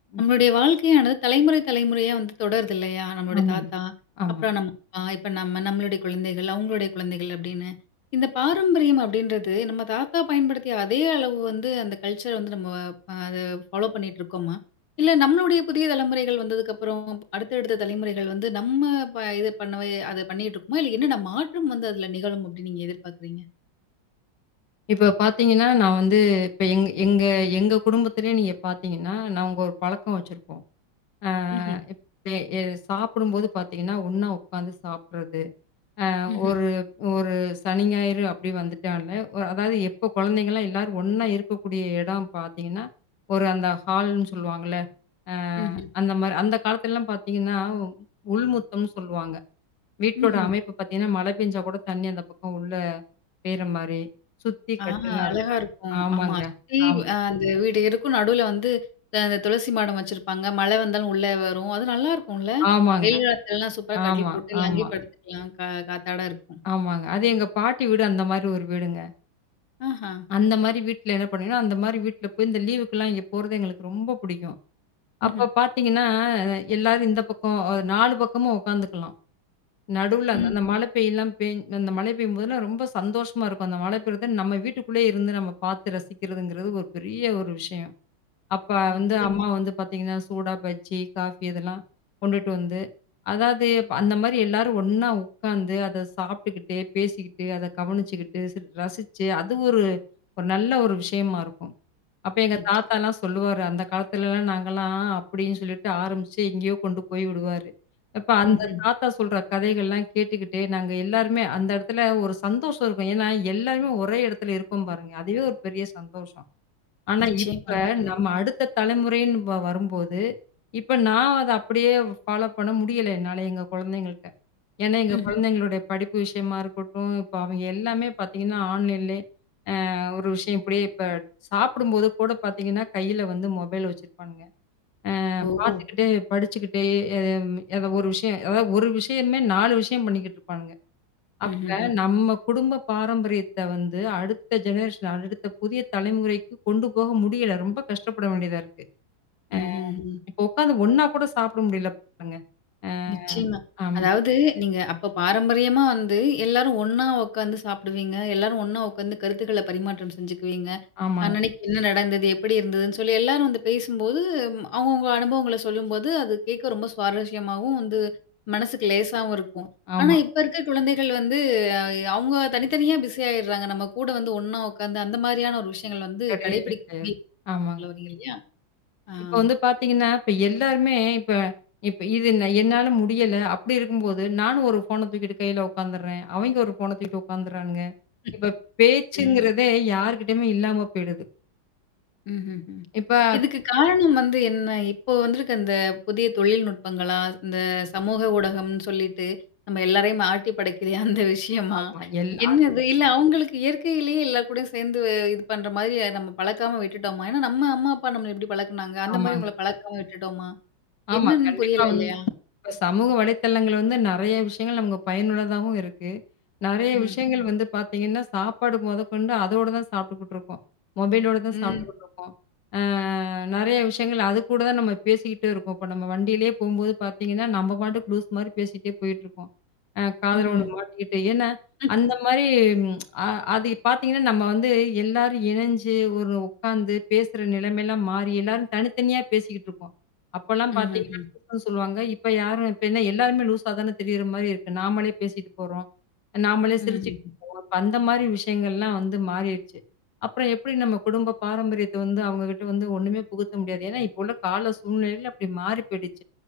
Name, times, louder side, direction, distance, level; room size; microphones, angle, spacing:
voice 1, 0.2-3.9 4.4-7.8 8.1-14.6 15.0-23.5 31.5-31.8 36.3-36.5 45.6-45.9 50.2-50.6 54.8-56.4 56.7-58.8 59.1-62.7 63.0-66.6 69.8-70.3 75.2-75.5 80.3-80.8 88.9-89.4 102.5-102.6 108.4-108.8 117.2-118.1 125.1-125.3 135.4-135.8 141.4-141.9 149.5-150.2 153.1-153.6 154.0-160.8 161.2-168.1 168.5-169.7 170.0-177.1 177.8-178.4 179.1-179.5 189.2-189.4 192.3-192.9 193.3-199.4 199.7-201.9 202.4-210.6 211.1-212.3 216.9-217.2 221.5-221.8 230.3-230.7 231.8-231.9 240.7-241.3 246.8-247.2, left 9 dB, 85° left, 2.0 m, -25 dB
voice 2, 3.3-3.7 4.2-4.5 24.9-30.6 31.2-31.8 32.2-35.5 36.0-42.9 43.3-44.9 45.3-47.9 48.2-49.4 50.0-50.6 50.9-53.0 53.4-54.1 54.4-55.3 55.9-56.5 56.8-57.1 62.6-63.1 63.9-64.9 66.6-69.1 70.3-74.5 75.2-79.1 79.9-87.9 88.5-91.8 92.2-92.9 93.3-100.0 100.4-101.7 102.2-107.7 108.1-116.3 117.1-120.3 120.7-124.2 124.8-129.2 129.7-131.2 131.5-134.5 135.0-140.7 141.4-146.4 146.7-148.7 149.5-149.9 150.4-151.9 152.2-152.4 152.8-153.4 153.8-154.1 161.0-161.4 169.9-170.2 176.3-177.1 177.5-177.9 179.3-181.5 181.8-187.9 188.3-191.3 192.9-193.4 201.7-202.6 209.1-209.5 211.1-212.2 212.6-216.2 216.6-220.6 221.0-221.9 222.2-222.3 222.7-229.5 230.0-231.6 231.9-239.9 240.5-241.0 241.5-245.3 245.6-245.8 246.3-247.0 247.4-249.6 250.2-256.2, left 8 dB, 60° left, 1.6 m, -24 dB
10.5 x 7.2 x 7.9 m
omnidirectional pair, 2.2 m